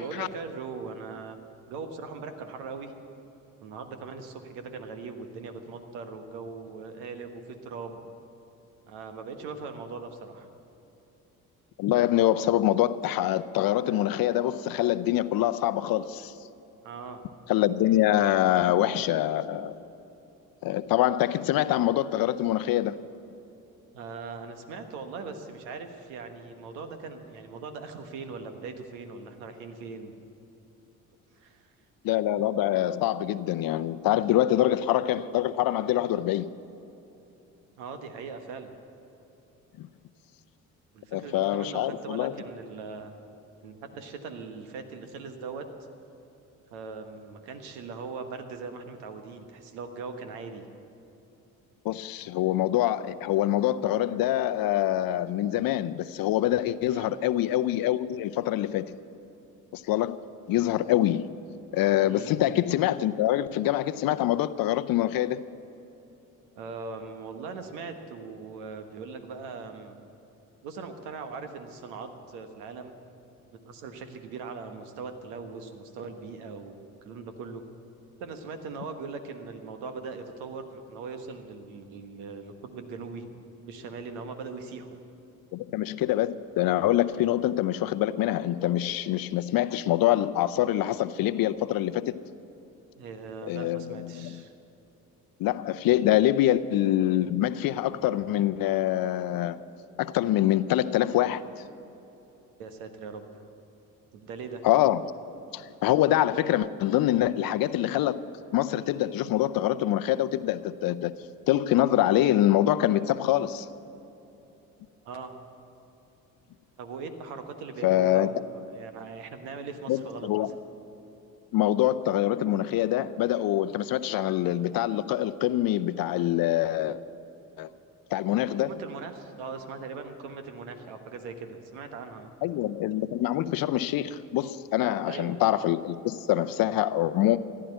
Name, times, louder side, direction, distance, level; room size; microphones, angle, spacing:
voice 1, 0.0-1.4 1.7-2.9 3.6-8.0 8.9-10.5 16.8-17.2 23.9-30.1 31.4-31.7 37.8-38.7 40.9-43.1 43.6-45.7 46.7-50.6 56.9-57.1 62.1-62.3 66.5-70.0 70.6-72.9 73.5-77.6 78.2-85.0 93.0-94.5 102.6-103.5 104.1-104.6 115.0-115.3 116.8-120.5 128.6-132.3 135.0-135.3, right 4 dB, 75° right, 1.4 m, -40 dB
voice 2, 11.8-16.3 17.5-19.8 20.6-23.0 32.0-36.5 39.8-39.9 41.1-42.3 51.8-58.8 59.7-60.2 60.5-61.3 61.7-65.4 85.5-92.1 93.4-94.4 95.4-99.6 100.0-101.4 104.6-105.0 105.5-108.2 108.5-111.1 111.5-113.7 117.8-118.3 119.9-120.5 121.5-127.0 127.6-127.7 128.1-128.7 132.4-137.4, left 13 dB, 55° left, 0.7 m, -25 dB
15.0 x 10.5 x 8.2 m
hypercardioid pair, 55°, 41 cm